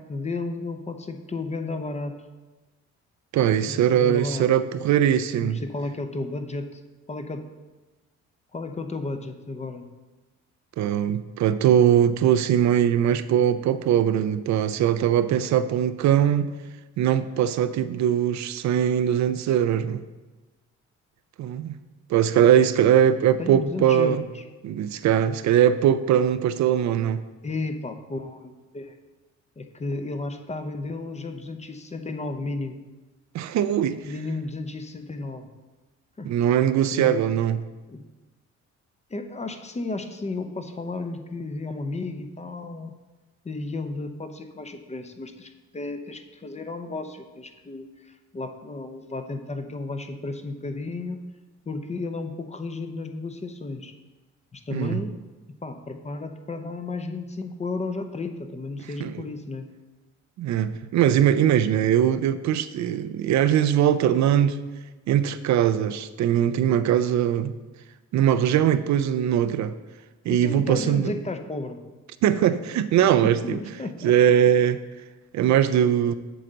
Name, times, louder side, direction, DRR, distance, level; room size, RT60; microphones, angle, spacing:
voice 1, 0.0-2.1 3.5-4.5 5.4-6.8 7.1-7.5 8.5-9.9 23.4-24.4 27.4-29.0 29.6-32.8 34.0-35.5 36.2-36.3 36.9-37.2 37.9-38.0 39.1-42.9 43.4-51.2 51.7-53.9 54.5-55.2 55.6-59.7 70.3-71.8 73.2-74.1, left 3 dB, 20° left, 7 dB, 0.7 m, -33 dB
voice 2, 3.3-5.6 10.8-16.5 17.0-20.0 21.4-21.8 22.1-24.2 24.6-27.2 33.3-34.0 36.2-37.6 54.7-55.0 59.0-59.2 60.4-64.6 65.1-67.5 68.1-69.7 70.3-71.1 72.2-73.6 74.0-74.8 75.3-76.1, right 10 dB, 70° right, 12 dB, 0.5 m, -21 dB
7.7 x 6.5 x 3.9 m, 1.2 s
cardioid pair, 90°, 30 cm